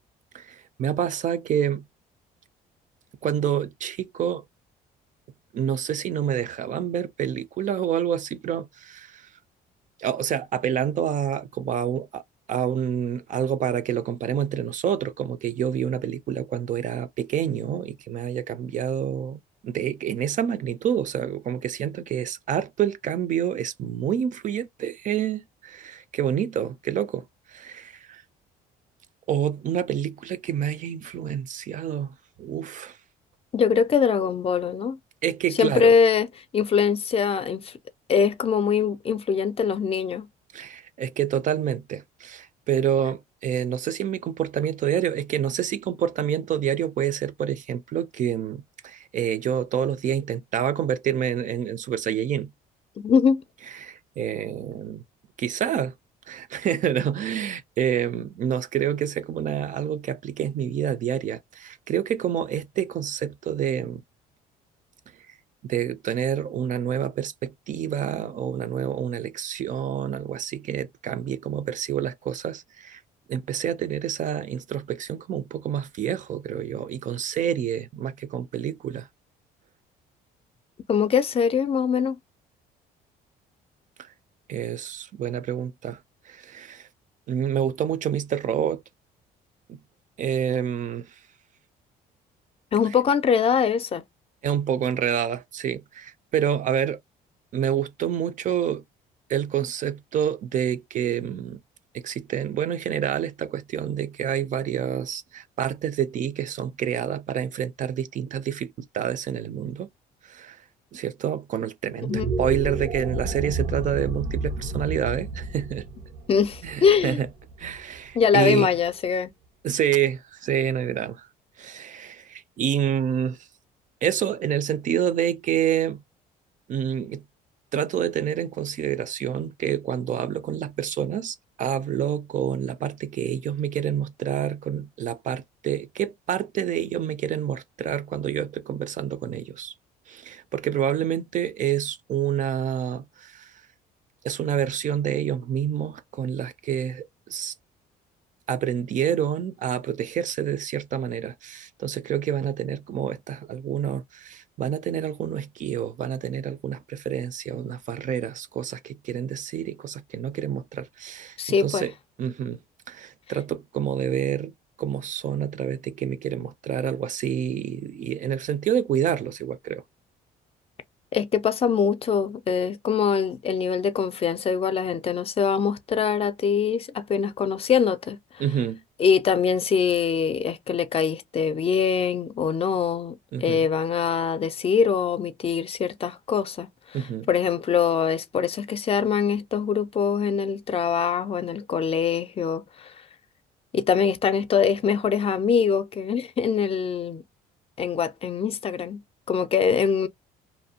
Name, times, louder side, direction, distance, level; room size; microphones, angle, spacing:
voice 1, 0.3-1.9 3.2-4.4 5.5-9.3 10.0-12.2 12.5-28.2 29.3-33.0 35.2-35.9 40.5-52.5 53.7-55.0 55.4-55.9 56.3-64.0 65.6-73.0 73.3-79.1 84.0-84.1 84.5-86.0 86.3-86.9 87.3-88.8 89.7-89.8 90.2-91.1 94.4-97.0 97.5-98.8 99.3-101.6 101.9-109.9 110.3-110.6 110.9-115.9 116.6-117.3 117.6-118.7 119.6-121.3 121.6-123.4 124.0-126.0 126.7-127.2 127.7-139.7 140.1-143.5 144.2-147.5 148.5-161.9 162.2-162.6 162.9-164.5 164.8-169.8 178.4-178.8 183.3-183.6 186.9-187.3, right 9 dB, 50° right, 0.5 m, -28 dB
voice 2, 33.5-35.0 35.6-36.3 36.5-37.7 38.1-40.3 53.0-53.4 80.9-82.2 92.7-94.0 112.1-112.3 116.3-117.2 118.1-119.3 161.4-161.9 171.1-178.2 179.0-192.9 193.7-197.2 197.8-199.0 199.3-200.1, left 6 dB, 35° left, 0.5 m, -23 dB
sound 1, 112.1-118.4, right 3 dB, 85° right, 0.9 m, -31 dB
2.7 x 2.1 x 2.7 m
cardioid pair, 110°, 17 cm